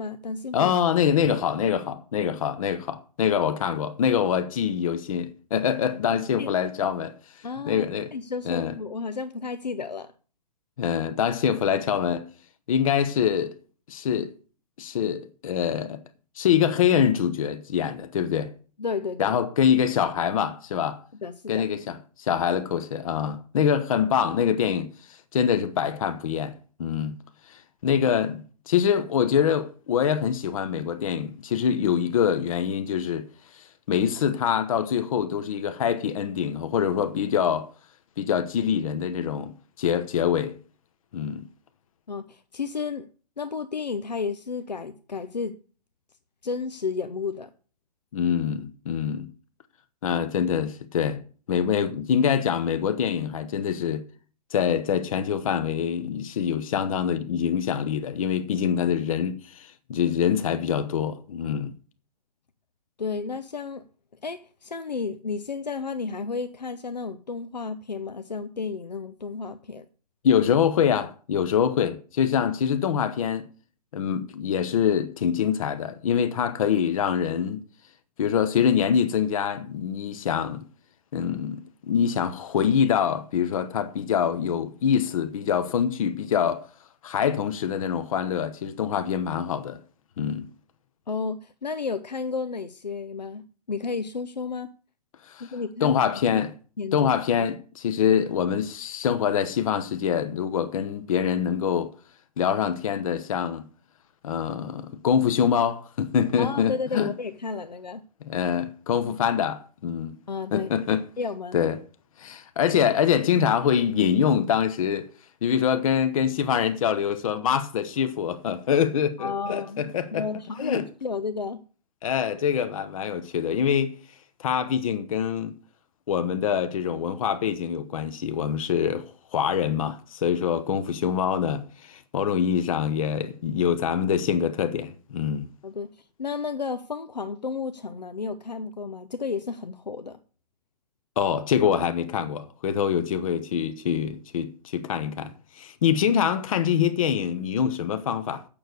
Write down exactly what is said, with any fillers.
等幸福时哦，那个那个好，那个好，那个好，那个好，那个我看过，那个我记忆犹新。当幸福来敲门，那个啊，那个，哎，说说我嗯我好像不太记得了。嗯，当幸福来敲门，应该是是是呃是一个黑人主角演的，对不对？然对对对，后跟一个小孩嘛，是吧？是的，是的。跟那个小小孩的故事啊，那个很棒，那个电影真的是百看不厌。嗯，那个其实我觉得我也很喜欢美国电影，其实有一个原因就是每一次它到最后都是一个 happy ending，或者说比较比较激励人的这种结结尾。嗯。嗯，其实那部电影它也是改改自真实人物的。嗯嗯。啊，真的是对美美，应该讲美国电影还真的是在在全球范围是有相当的影响力的，因为毕竟它的人这人才比较多。嗯。对，那像哎，像你你现在的话，你还会看像那种动画片吗？像电影那种动画片？有时候会啊，有时候会，就像其实动画片，嗯，也是挺精彩的，因为它可以让人，比如说随着年纪增加，你想，嗯，你想回忆到，比如说它比较有意思、比较风趣、比较孩童时的那种欢乐，其实动画片蛮好的。嗯。哦，那你有看过哪些吗？你可以说说吗？就是你看过动画片，动画片中。片，其实我们生活在西方世界，如果跟别人能够聊上天的，像，呃，功夫熊猫，哦，对对对，我也看了那个。呃，功夫潘达，嗯，啊，对，也有吗？对，而且而且经常会引用当时，你比如说跟跟西方人交流说 “master 师傅”，哦，呃，好有趣哦，这个。哎，这个蛮蛮有趣的，因为它毕竟跟我们的这种文化背景有关系，我们是华人嘛，所以说功夫熊猫呢，某种意义上也有咱们的性格特点。嗯。哦，对，那那个《疯狂动物城》呢？你有看过吗？这个也是很火的。哦，这个我还没看过，回头有机会去去去去看一看。你平常看这些电影，你用什么方法？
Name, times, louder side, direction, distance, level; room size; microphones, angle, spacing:
voice 1, 0.0-0.7 5.9-6.0 6.4-6.5 7.4-10.1 18.8-19.4 21.2-21.7 42.1-43.1 43.4-45.6 46.4-47.5 63.0-63.8 64.2-69.8 91.1-94.7 95.4-96.0 96.8-97.1 106.4-108.0 110.3-110.7 111.2-111.6 119.2-121.6 135.6-135.9 136.2-140.2, left 5 dB, 85° left, 0.7 m, -32 dB
voice 2, 0.5-7.2 7.7-8.1 8.5-8.7 10.8-12.3 12.7-13.5 13.9-14.3 14.8-16.0 16.4-18.5 19.2-21.0 21.5-27.2 27.5-33.3 33.5-37.7 38.2-39.5 39.8-40.6 41.1-41.4 48.1-49.3 50.0-51.2 51.5-54.0 54.5-61.7 70.2-73.4 73.9-77.6 78.2-80.7 81.1-86.7 87.0-89.8 90.2-90.5 95.2-95.5 95.8-96.5 96.9-101.9 102.4-103.7 104.2-107.1 108.2-110.2 110.5-111.0 111.5-111.8 112.2-115.1 115.4-120.3 120.6-120.8 122.0-124.0 124.4-125.5 126.1-135.5 141.2-148.4, left 8 dB, 55° left, 0.9 m, -25 dB
8.8 x 6.6 x 6.7 m
figure-of-eight pair, 120°, 21 cm